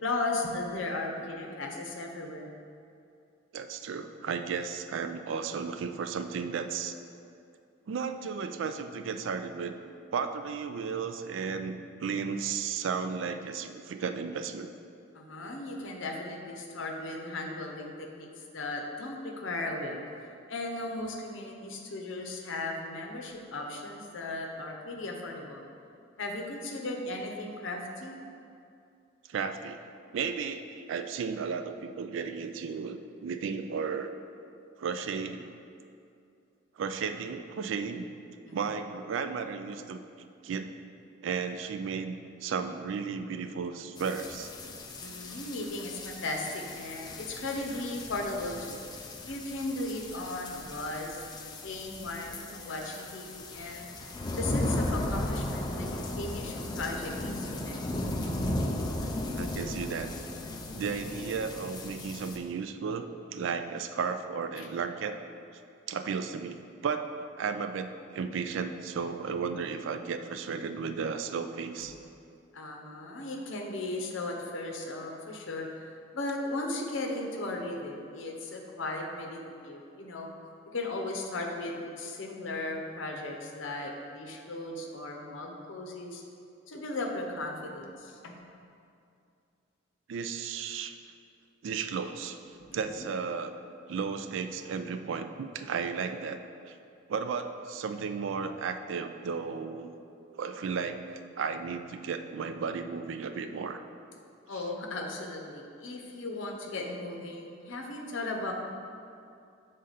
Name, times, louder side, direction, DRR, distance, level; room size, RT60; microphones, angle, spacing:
voice 1, 0.0-2.5 15.1-18.3 18.5-20.0 20.5-25.6 26.2-28.2 38.5-38.7 45.0-48.6 49.2-53.9 54.4-57.9 64.6-64.7 72.5-75.9 76.1-80.3 80.7-86.2 86.7-88.4 92.7-93.1 104.5-108.5, left 2 dB, 75° left, 1 dB, 0.7 m, -36 dB
voice 2, 3.5-7.0 7.9-9.7 10.1-14.7 29.3-29.8 30.1-34.1 34.8-35.5 36.8-38.1 38.5-40.0 40.4-40.7 41.2-42.1 42.4-44.5 59.3-60.1 60.7-65.2 65.9-67.9 68.1-71.9 90.1-91.0 91.6-92.4 92.7-93.5 93.9-96.4 96.7-96.8 97.1-99.9 100.4-103.8, right 5 dB, 70° right, 8 dB, 0.3 m, -34 dB
sound 1, 44.0-62.4, left 1 dB, 20° left, 0.4 m, -36 dB
6.6 x 3.8 x 4.0 m, 2.5 s
head